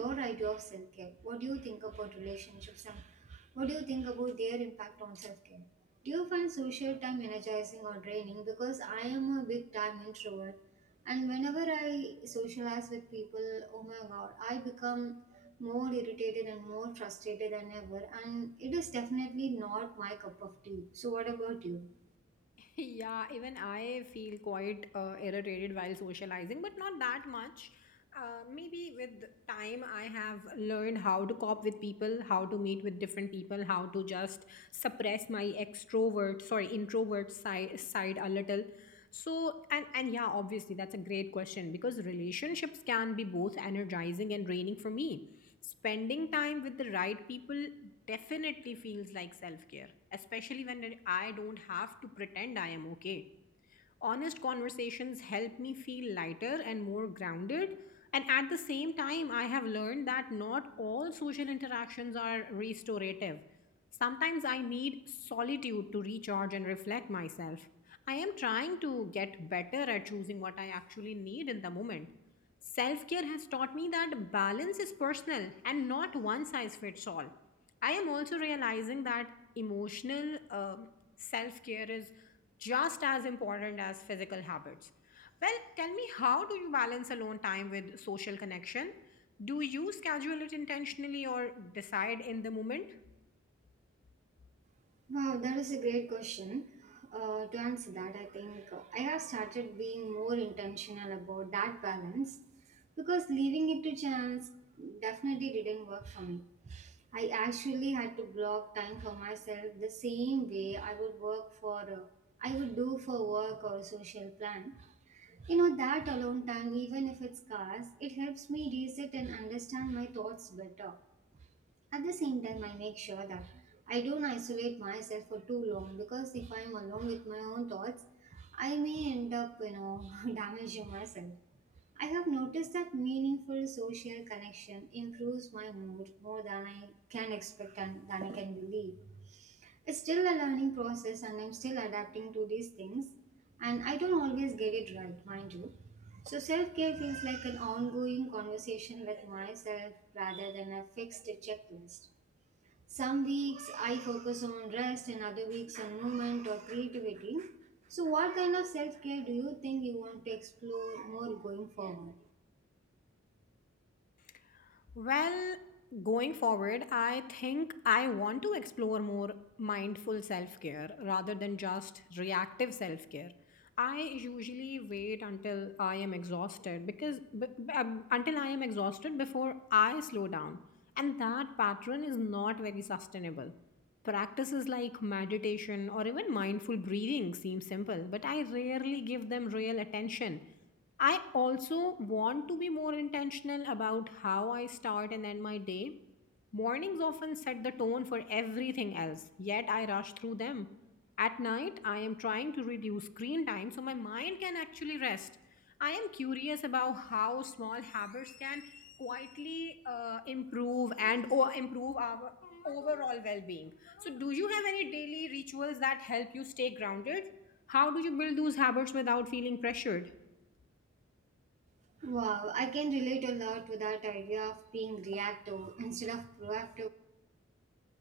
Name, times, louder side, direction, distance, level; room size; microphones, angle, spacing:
voice 1, 0.0-5.7 6.0-10.6 11.1-21.9 95.1-102.3 103.0-104.5 104.8-112.1 112.4-114.7 115.1-121.0 121.9-128.0 128.3-131.4 132.0-139.0 139.3-143.1 143.6-145.7 146.1-152.0 152.9-157.5 157.9-162.1 222.0-226.9, right 5 dB, 35° right, 0.3 m, -37 dB
voice 2, 22.8-27.7 28.1-38.7 39.1-45.2 45.8-53.2 54.0-57.7 58.1-63.4 64.0-64.9 65.2-67.7 68.1-72.1 72.8-77.3 77.8-79.3 79.6-80.9 81.3-82.1 82.6-84.8 85.2-88.9 89.4-92.9 165.0-165.6 165.9-169.3 169.6-173.3 173.8-180.6 181.0-183.5 184.0-190.4 191.0-195.9 196.5-200.7 201.2-205.3 205.8-217.2 217.7-220.1, left 5 dB, 45° left, 0.4 m, -35 dB
14.0 x 6.2 x 6.3 m
head